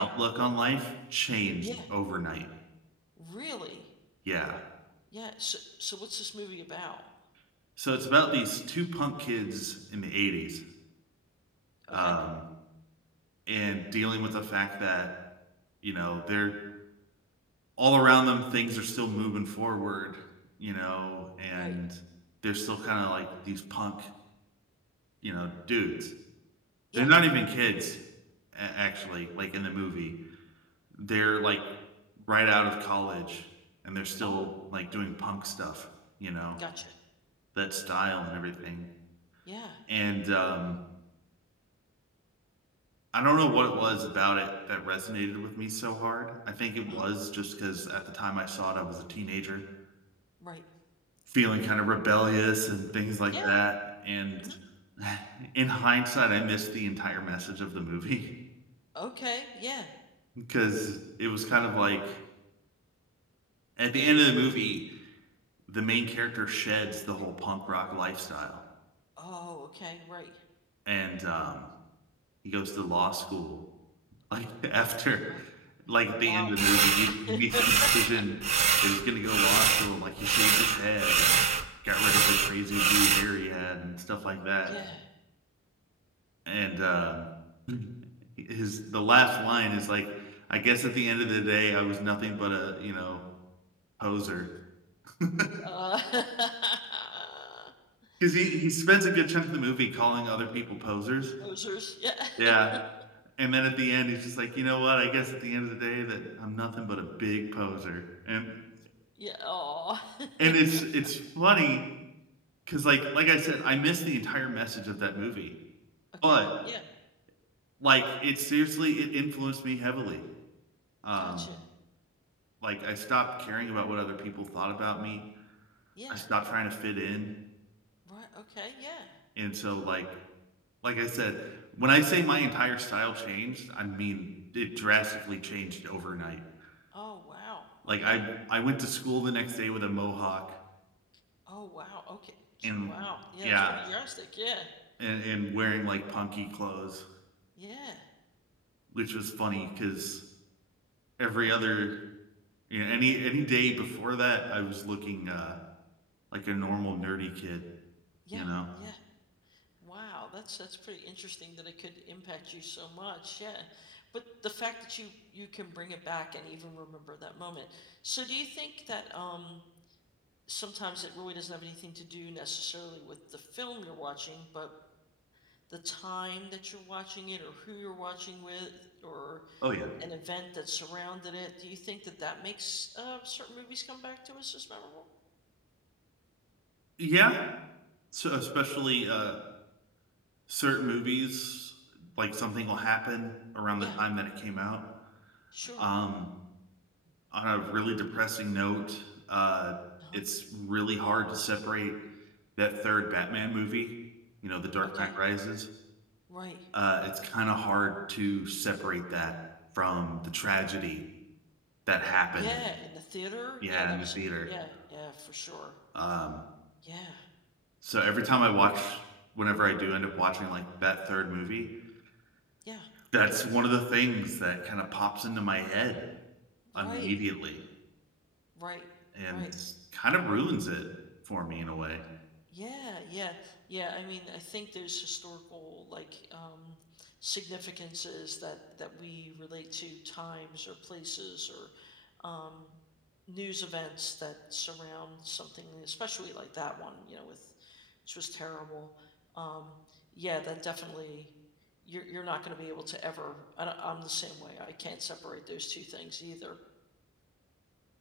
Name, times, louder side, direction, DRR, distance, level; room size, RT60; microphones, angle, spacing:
voice 1, 0.0-2.5 4.3-4.6 7.8-10.6 11.9-12.4 13.5-15.1 15.8-16.5 17.8-20.2 20.6-21.9 22.4-24.1 25.2-26.1 26.9-28.0 28.5-30.1 31.0-31.6 32.3-33.5 33.8-35.9 36.2-36.6 37.6-38.9 39.9-40.8 43.1-49.6 51.3-53.7 54.0-54.4 55.0-58.3 60.4-62.2 63.8-64.8 65.7-68.6 70.9-71.7 72.4-73.6 74.3-75.5 75.9-78.3 78.8-81.3 81.8-84.7 86.5-87.3 87.7-87.9 88.4-93.2 94.0-94.5 95.2-95.5 98.2-101.3 102.4-102.7 103.4-108.6 110.4-111.8 112.7-115.5 116.2-116.5 117.8-120.2 121.0-121.5 122.6-125.2 126.1-127.3 129.4-130.0 130.8-134.3 134.5-136.4 137.9-140.4 142.6-142.9 143.4-143.8 145.0-147.1 148.9-150.2 151.2-151.9 152.7-155.6 156.3-157.6 158.3-158.6 179.6-179.9 187.0-187.4 188.1-189.4 190.5-191.7 192.2-194.8 195.8-196.3 197.3-199.8 200.1-201.9 202.6-203.9 204.4-205.7 206.7-209.3 209.7-211.0 211.9-212.6 213.6-214.5 215.9-216.4 217.8-219.0 219.3-221.7 223.1-226.1 226.7-227.6 229.2-230.8 231.3-232.0, right 3 dB, 85° right, 6 dB, 3.0 m, -29 dB
voice 2, 3.2-3.9 5.1-7.0 11.9-12.2 21.5-21.8 26.9-27.1 34.2-34.6 36.6-37.0 39.5-39.8 46.9-47.1 50.4-50.6 53.3-53.6 54.4-54.6 58.9-59.9 67.1-67.2 69.2-70.4 75.3-75.4 76.2-76.5 77.1-78.2 84.6-85.1 95.6-97.7 98.0-98.6 101.4-102.8 109.2-110.8 116.3-116.8 121.1-121.6 126.0-126.3 128.1-129.2 136.9-138.2 141.5-142.3 142.6-144.7 147.6-148.1 151.4-151.5 158.3-159.0 159.5-169.6 170.5-174.7 175.4-178.7 179.0-179.7 180.0-185.0 193.8-194.0 195.5-195.9 200.0-200.2 204.9-205.1 206.3-206.7 212.0-215.8 216.8-217.3 222.6-222.9 226.7-227.2 228.6-228.9 229.3-229.6 232.5-242.8 243.3-251.3 251.9-256.5, left 3 dB, 20° left, 8 dB, 1.8 m, -40 dB
sound 1, 76.6-77.1 77.5-78.1 78.4-79.9 80.2-83.3, right 7 dB, 35° right, 1.1 m, -24 dB
26.0 x 23.5 x 7.7 m, 0.88 s
head